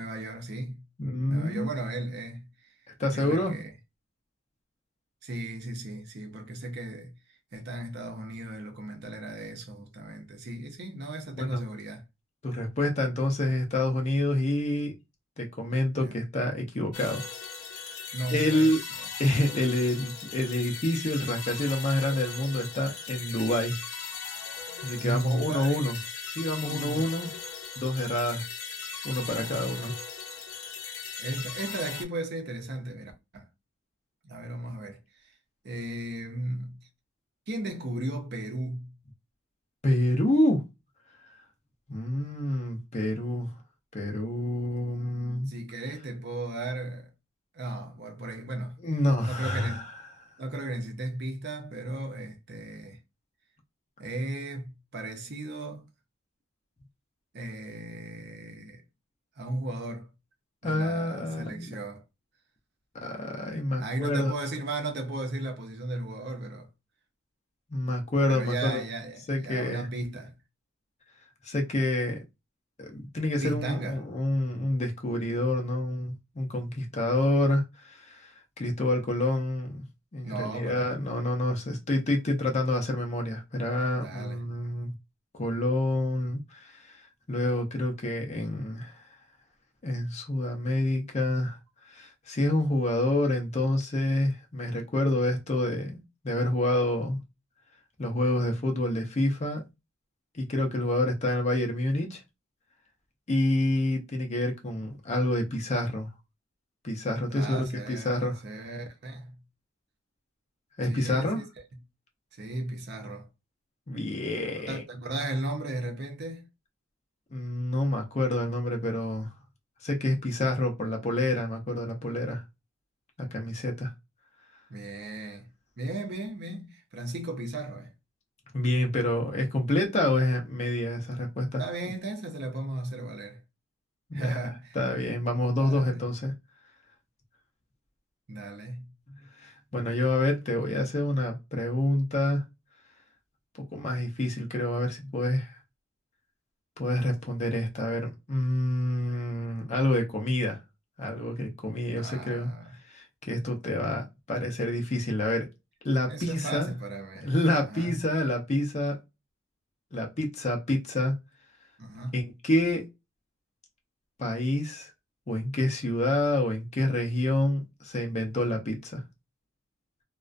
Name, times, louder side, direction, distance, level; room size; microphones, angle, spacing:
voice 1, 0.0-0.8 1.3-2.7 3.1-3.7 5.2-7.1 7.5-12.0 16.0-16.2 18.1-19.1 24.6-25.8 26.6-27.1 29.2-29.7 31.2-33.5 34.2-35.3 35.6-36.9 37.5-39.0 45.5-47.1 47.5-48.8 49.2-49.8 50.4-53.0 54.0-55.8 57.3-58.8 59.4-60.1 60.6-62.0 63.8-66.7 68.3-70.3 73.4-74.0 80.2-80.9 84.0-84.4 107.3-109.4 110.8-111.6 112.3-113.3 114.7-116.5 124.7-125.5 125.8-127.9 131.6-133.4 134.1-134.8 135.5-136.0 138.3-138.9 152.0-152.7 156.1-158.0 161.8-162.3, right 2 dB, 55° right, 0.6 m, -36 dB
voice 2, 1.0-1.7 3.0-3.5 11.4-11.6 12.4-14.9 15.4-17.2 18.3-18.8 19.2-23.8 24.8-26.0 26.3-27.3 27.8-28.5 29.0-29.9 39.8-40.6 41.9-43.5 43.9-45.5 48.8-49.8 60.6-61.7 63.0-64.4 67.7-68.8 69.3-69.9 71.4-72.2 72.8-78.3 78.6-79.8 80.1-84.9 85.3-86.8 87.3-89.0 89.8-91.6 91.9-97.2 98.0-99.6 100.3-102.2 103.3-106.1 106.8-108.4 110.8-111.4 113.9-114.8 117.3-119.3 119.8-122.4 123.3-123.9 128.5-131.6 134.1-134.3 134.7-136.3 139.4-142.4 143.7-145.5 146.8-150.6 151.0-152.5 152.9-155.5 155.8-156.7 157.2-159.0 159.9-161.2 162.1-162.8 164.2-164.9 165.3-169.0, left 1 dB, 35° left, 0.5 m, -28 dB
sound 1, 16.9-32.0, left 6 dB, 85° left, 0.5 m, -39 dB
2.3 x 2.1 x 2.4 m
head